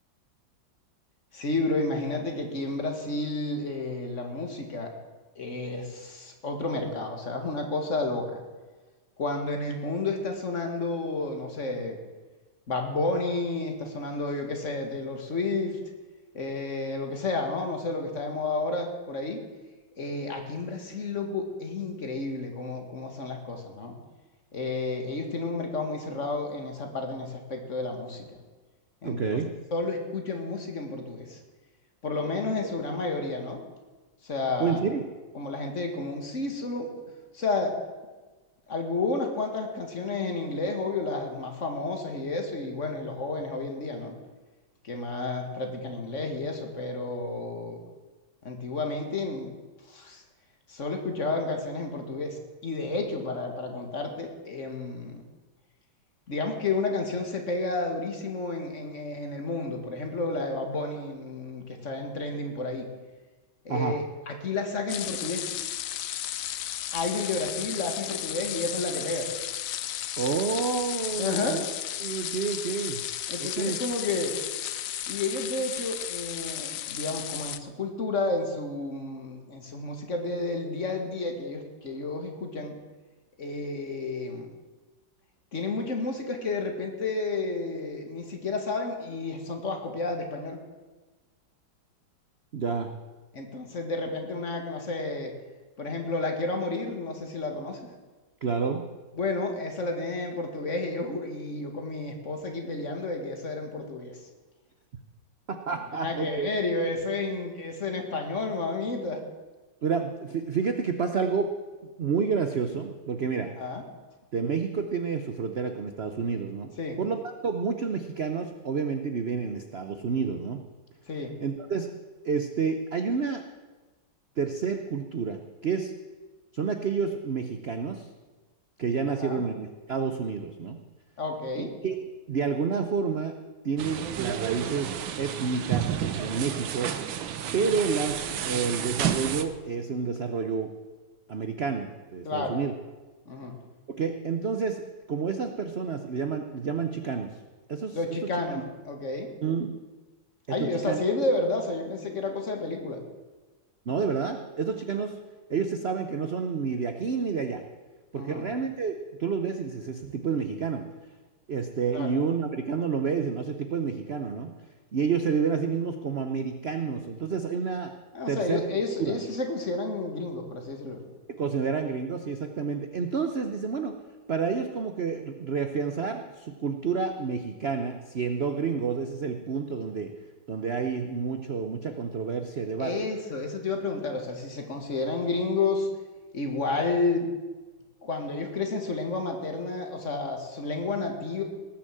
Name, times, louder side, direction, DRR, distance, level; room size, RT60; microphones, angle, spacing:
voice 1, 1.3-4.9 5.4-8.4 9.2-12.0 12.7-15.8 16.3-19.4 20.0-24.0 24.5-28.4 29.0-29.2 29.7-31.4 32.0-33.6 34.2-34.8 35.4-36.9 37.3-37.8 38.7-44.2 44.8-47.8 48.4-49.5 49.9-50.2 50.7-55.2 56.3-62.9 63.7-65.5 66.9-69.3 71.2-71.6 73.3-74.4 75.1-82.8 83.4-84.5 85.5-90.6 93.3-95.3 95.8-97.8 99.2-104.2 105.9-109.2 113.6-113.8 116.8-117.0 121.1-121.3 129.1-129.4 131.2-131.7 142.3-142.6 143.3-143.5 147.9-149.3 150.5-153.0 158.1-158.5 161.9-162.1 168.1-171.0 182.8-185.9 186.3-187.3 188.0-191.4, left 3 dB, 40° left, 4 dB, 2.1 m, -31 dB
voice 2, 29.0-29.5 32.6-32.7 34.6-35.1 63.7-64.0 70.2-71.6 72.0-73.0 73.4-73.8 92.5-92.9 98.4-98.9 105.5-106.5 109.8-111.5 112.0-113.5 114.3-116.7 117.0-120.6 121.4-121.9 122.2-123.4 124.4-125.9 126.5-128.1 128.8-130.8 131.5-132.0 132.3-133.3 133.6-136.9 137.5-140.7 141.3-142.7 143.9-144.8 145.1-147.3 147.7-148.0 149.4-149.7 150.5-151.0 153.9-155.2 155.5-157.6 158.1-160.8 161.5-164.5 164.9-167.9 168.3-168.6 169.0-169.2 171.3-174.0 174.3-180.1 180.5-182.9, right 5 dB, 50° right, 6 dB, 0.8 m, -29 dB
sound 1, 64.9-77.6, left 11 dB, 75° left, 0.7 m, -34 dB
sound 2, 133.8-139.4, right 9 dB, 85° right, 1.6 m, -31 dB
18.5 x 7.3 x 7.6 m, 1.3 s
omnidirectional pair, 2.1 m